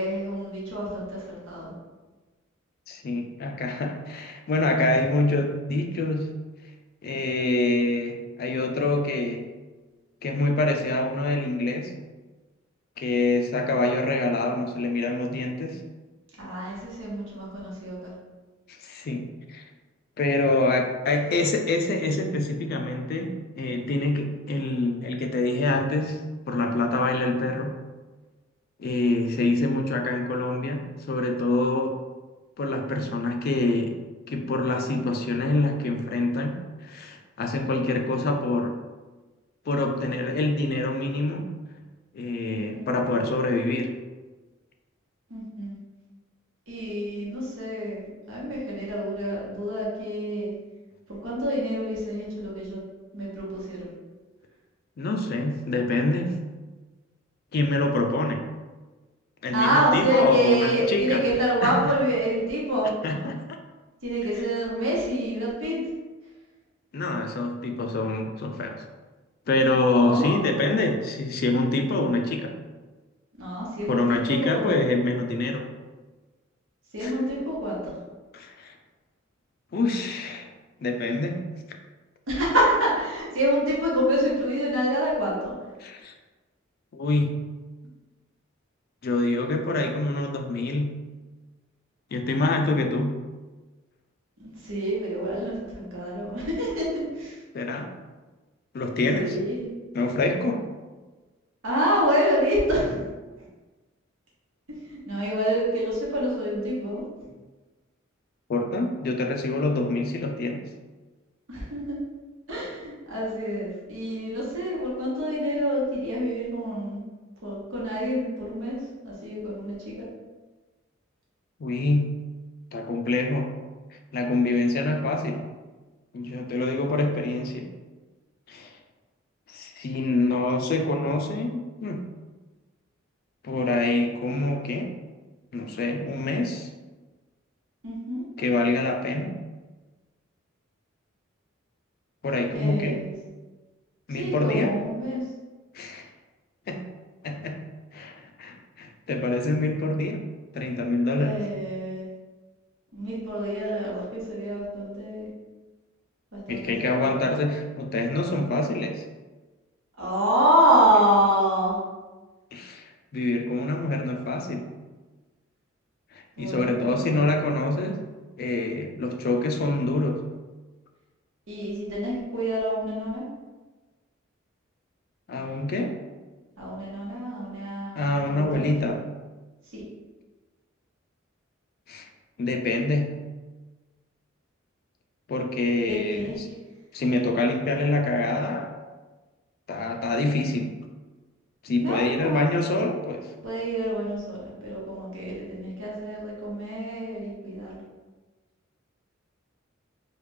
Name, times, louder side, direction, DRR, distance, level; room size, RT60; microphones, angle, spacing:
voice 1, 0.0-1.7 16.4-18.1 42.5-42.9 45.3-45.8 46.7-50.6 51.2-52.8 53.1-53.9 59.5-62.9 64.0-65.8 70.0-70.8 73.4-74.7 76.9-78.0 82.3-85.5 94.4-97.4 99.1-99.7 101.6-103.1 104.7-107.0 111.5-112.0 112.5-117.0 117.4-118.8 119.0-120.1 137.8-138.2 142.5-143.1 144.1-145.2 151.2-152.1 152.9-155.3 156.3-157.3 160.0-161.8 166.4-167.2 171.5-173.3 176.6-178.9 179.7-179.8 185.8-186.4 191.8-192.4 193.4-197.8, equal, 80° right, -5 dB, 1.1 m, -27 dB
voice 2, 2.9-6.3 7.0-9.5 10.2-11.9 13.0-15.8 18.8-19.6 20.2-27.8 28.8-32.0 32.6-34.0 34.3-38.7 39.7-41.5 42.1-44.0 55.0-56.4 57.5-58.5 59.4-61.2 61.6-61.9 63.0-63.4 66.9-68.8 69.5-72.6 73.9-75.7 77.0-77.1 78.3-78.7 79.7-80.5 80.8-81.5 85.8-86.1 86.9-87.4 89.0-91.0 92.1-93.2 97.5-98.0 98.7-99.4 99.9-100.7 108.5-110.6 121.6-122.2 122.7-123.5 124.1-125.5 126.1-127.7 128.5-128.7 129.5-132.0 133.4-134.9 135.5-136.7 138.4-139.4 142.2-143.1 144.1-144.7 145.7-146.1 146.7-146.9 147.2-147.7 147.9-150.2 150.5-151.5 156.5-159.0 162.5-164.7 166.1-168.0 168.4-170.3 175.3-176.0 178.0-179.1 181.9-182.1 182.4-183.2 185.3-186.5 186.9-188.8 189.7-190.8 191.6-193.3, left 2 dB, 50° left, 4 dB, 0.3 m, -26 dB
3.2 x 2.3 x 3.2 m, 1.2 s
head